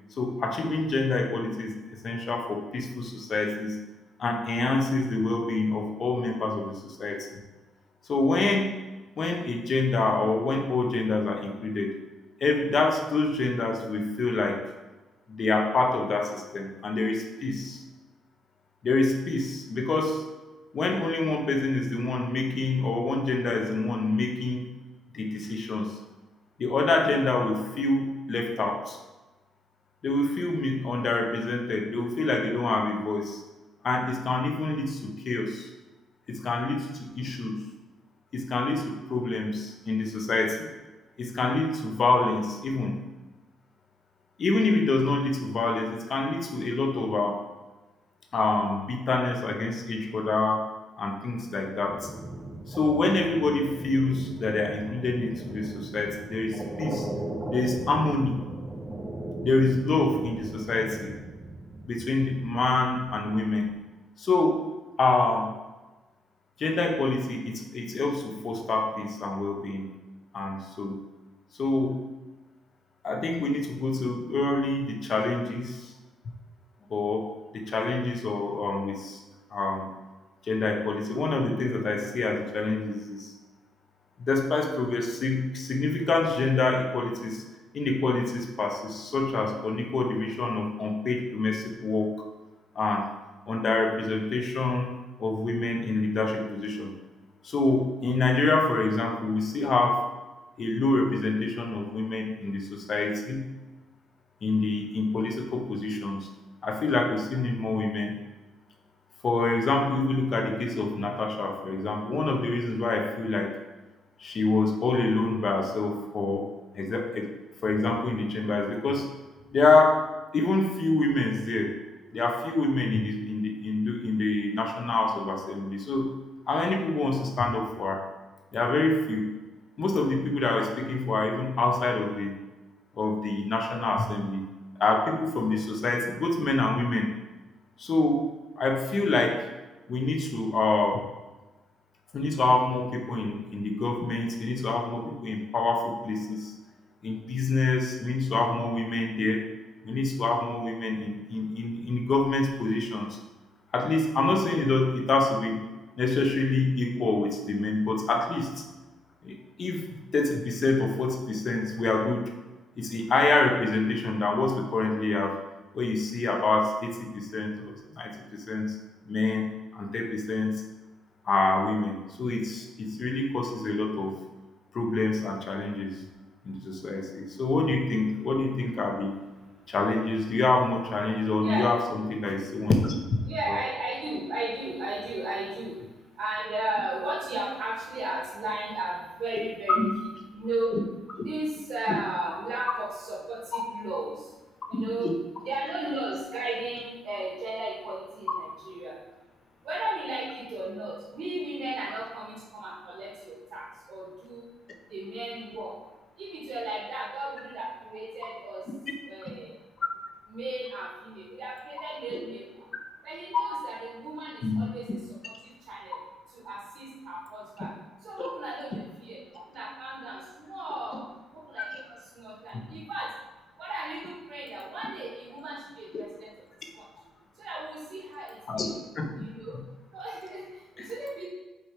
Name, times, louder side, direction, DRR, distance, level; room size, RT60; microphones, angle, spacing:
voice 1, 0.2-3.8 4.2-7.4 8.1-8.8 9.2-11.9 12.4-14.6 15.3-17.8 18.8-20.2 20.7-24.7 25.1-26.0 26.6-29.0 30.0-33.4 33.8-35.7 36.3-37.6 38.3-40.7 41.2-43.0 44.4-47.4 48.3-50.7 51.0-52.1 52.7-57.1 57.5-58.4 59.4-61.1 61.9-63.7 64.2-64.6 65.0-65.5 66.6-69.9 70.3-71.0 71.6-72.0 73.0-75.9 76.9-77.3 77.5-79.2 79.5-79.9 80.4-83.3 84.2-87.4 87.7-92.1 92.7-93.0 93.5-94.9 95.2-96.9 97.4-100.0 100.6-103.4 104.4-106.3 106.6-108.2 109.2-113.5 114.2-116.5 116.7-117.3 117.6-119.1 119.5-120.0 120.3-121.8 122.1-126.1 126.5-128.0 128.5-129.3 129.8-132.3 133.0-134.5 134.8-137.1 137.8-138.3 138.6-139.5 139.9-141.0 142.1-146.5 147.0-149.5 149.8-153.2 153.7-155.6 156.0-158.6 159.2-162.3 162.8-165.4 165.7-168.8 169.1-170.6 171.2-174.2 174.7-176.0 176.4-179.1 179.7-183.6 189.8-189.9 190.7-190.8 193.5-193.6 194.7-195.1 213.3-213.4 214.4-214.6 218.2-218.3 221.7-221.8 222.7-222.8 228.5-228.7 228.9-229.3 229.5-229.6 230.8-230.9, left 3 dB, 50° left, 3 dB, 1.2 m, -27 dB
sound 1, 51.9-63.8, right 1 dB, 20° right, 0.9 m, -38 dB
voice 2, 181.3-181.7 183.3-189.8 190.3-190.7 191.2-194.3 194.7-195.1 195.4-198.9 199.6-204.5 204.9-205.7 206.2-208.6 209.1-209.6 210.3-212.7 213.0-215.0 215.6-216.0 216.3-217.7 218.0-221.0 221.3-223.1 223.6-226.3 226.7-226.8 227.4-229.5 229.9-231.2, right 1 dB, 70° right, -4 dB, 2.3 m, -35 dB
8.0 x 3.1 x 5.1 m, 1.1 s
cardioid pair, 90°, 0 cm